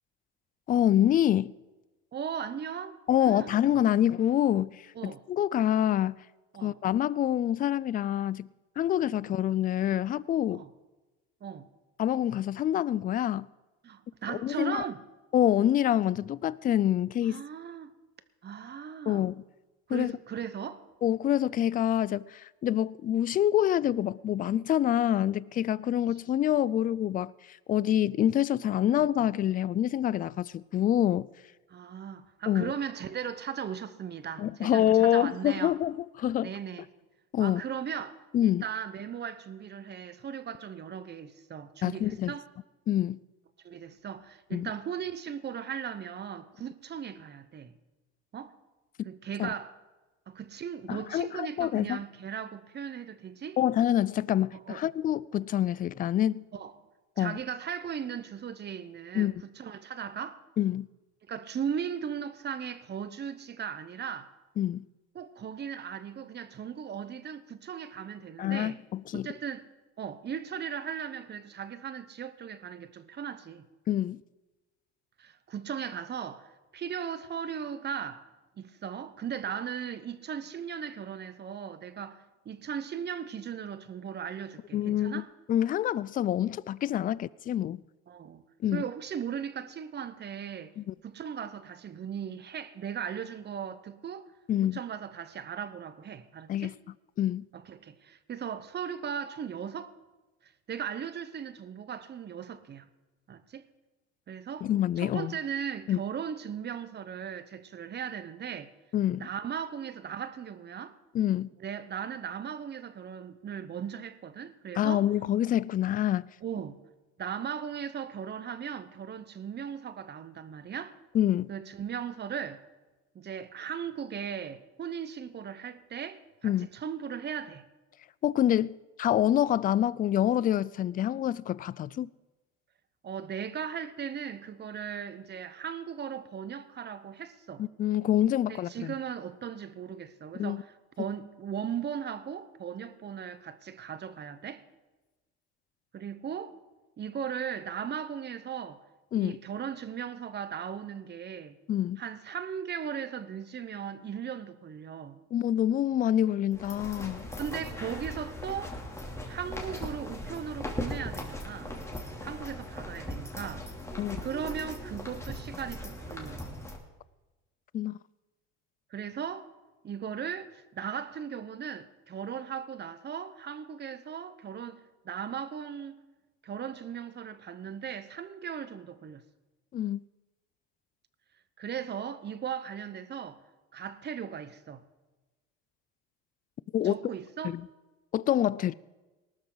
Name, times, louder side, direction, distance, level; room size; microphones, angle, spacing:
voice 1, 0.7-1.5 3.1-6.2 6.6-8.5 8.8-10.6 12.0-13.5 14.3-14.8 15.3-17.4 19.1-19.4 19.9-20.1 21.0-31.3 32.5-32.7 34.4-36.5 37.3-37.6 38.3-38.6 41.8-42.3 42.9-43.2 44.5-44.7 49.0-49.1 49.4-49.5 50.9-52.0 53.6-56.4 57.2-57.4 59.1-59.4 60.6-60.9 64.6-64.9 68.4-69.3 73.9-74.2 84.7-87.8 88.6-88.8 90.8-90.9 94.5-94.8 96.5-96.7 97.2-97.5 104.6-105.3 105.9-106.0 108.9-109.3 111.1-111.5 114.8-116.3 121.1-121.5 126.4-126.7 128.2-132.1 137.6-138.9 140.4-140.6 149.1-149.4 151.7-152.0 155.3-157.3 164.0-164.2 167.7-168.0 179.7-180.0 186.7-187.0 187.4-187.7 188.1-188.7, left 11 dB, 30° left, 0.4 m, -26 dB
voice 2, 2.1-3.5 4.9-5.2 6.5-6.8 10.6-10.7 11.4-11.7 13.8-15.0 17.2-17.9 18.4-19.3 19.9-20.9 28.8-29.1 31.7-35.7 36.4-36.9 37.4-42.5 43.6-47.7 48.3-48.6 49.0-49.7 50.3-53.6 54.5-54.8 56.5-56.7 57.2-60.4 61.3-64.3 65.1-68.8 69.1-69.7 70.0-73.6 75.2-78.2 78.6-85.3 87.1-87.2 88.1-88.4 88.7-90.7 91.0-94.3 94.6-96.8 97.5-99.9 100.4-102.9 103.3-103.7 104.3-104.7 105.0-108.7 109.2-111.0 111.6-115.1 116.4-116.8 117.2-121.0 121.5-122.6 123.1-127.6 133.0-137.6 138.5-144.6 145.9-146.6 147.0-148.8 149.1-151.6 152.0-155.2 157.4-158.8 159.3-161.8 162.2-163.7 164.2-166.4 168.9-169.5 169.8-176.0 176.4-179.2 181.6-183.4 183.7-184.8 186.8-187.6, right 8 dB, 35° right, 1.0 m, -37 dB
sound 1, 156.5-166.8, left 1 dB, 10° left, 2.9 m, -39 dB
19.0 x 13.0 x 4.0 m
supercardioid pair, 95°, 30 cm